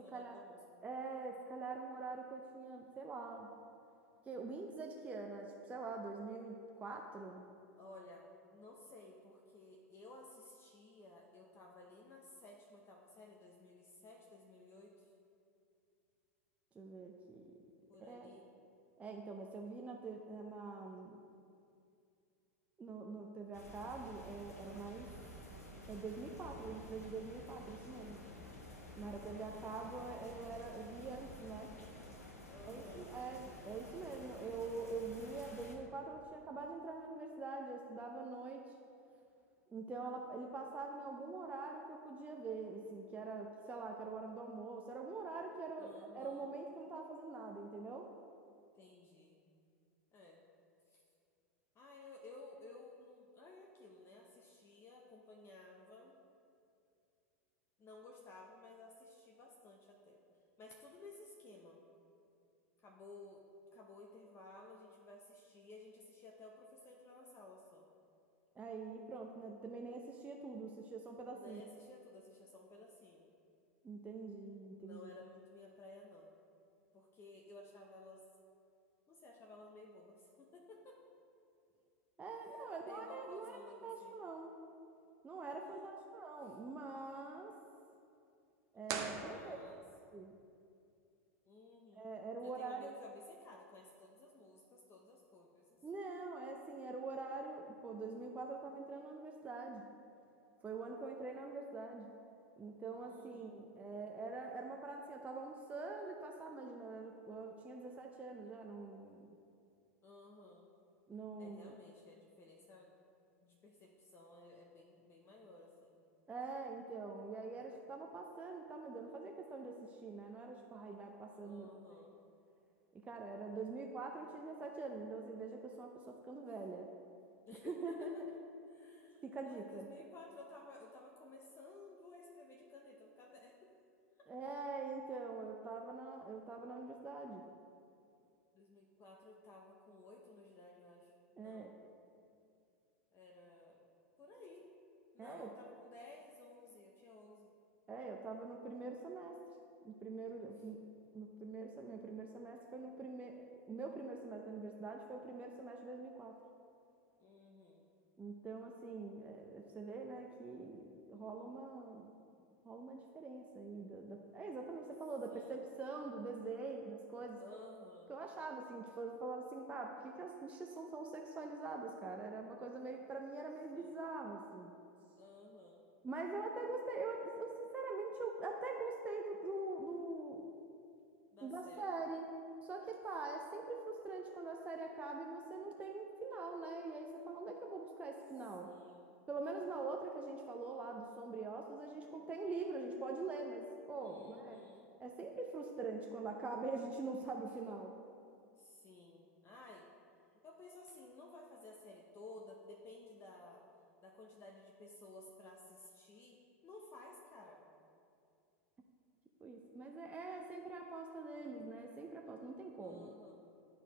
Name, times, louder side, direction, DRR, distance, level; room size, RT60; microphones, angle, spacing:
voice 1, 0.0-0.8 7.8-15.1 17.9-18.5 28.0-28.6 32.5-33.1 45.8-46.5 48.7-49.4 50.1-50.4 50.9-51.0 51.7-56.2 57.8-60.2 60.6-61.8 62.8-63.4 63.7-67.9 71.3-73.3 74.8-76.4 76.9-78.2 79.1-81.0 82.3-84.2 85.5-85.9 86.4-86.5 89.1-89.8 91.4-92.2 92.4-95.8 103.0-103.5 110.0-110.7 111.4-112.9 113.4-116.0 121.4-122.1 127.5-133.5 138.5-141.8 143.1-143.8 144.2-144.7 145.1-147.5 157.2-157.9 165.3-165.6 167.4-168.2 173.7-174.0 175.2-175.8 181.3-182.0 188.6-189.1 194.0-194.9 198.6-199.9 200.3-203.6 204.0-207.6 212.8-213.3, left 2 dB, 30° left, 0 dB, 0.7 m, -56 dB
voice 2, 0.8-3.5 4.2-7.4 16.8-17.5 18.1-18.3 19.0-21.2 22.8-25.1 25.9-28.2 29.0-31.7 32.7-38.7 39.7-48.1 68.6-71.6 73.8-75.1 82.2-84.5 85.2-87.5 88.7-89.6 90.1-90.3 91.9-92.9 95.8-99.8 100.6-102.1 102.6-109.4 111.1-111.8 116.3-122.0 122.9-126.9 127.6-128.3 129.2-129.9 134.3-137.4 141.4-141.7 145.2-145.5 147.9-149.4 149.8-150.8 151.1-156.4 158.2-162.1 162.6-167.4 168.1-174.7 176.0-180.5 181.4-182.3 182.6-188.7 189.3-194.6 195.0-197.9 209.4-213.1, right 3 dB, 20° right, 1 dB, 0.5 m, -44 dB
sound 1, 23.5-35.8, left 1 dB, 90° left, 0.9 m, -52 dB
sound 2, 88.8-90.0, right 6 dB, 40° right, 0.8 m, -42 dB
10.5 x 4.2 x 3.0 m, 2.5 s
hypercardioid pair, 95°, 8 cm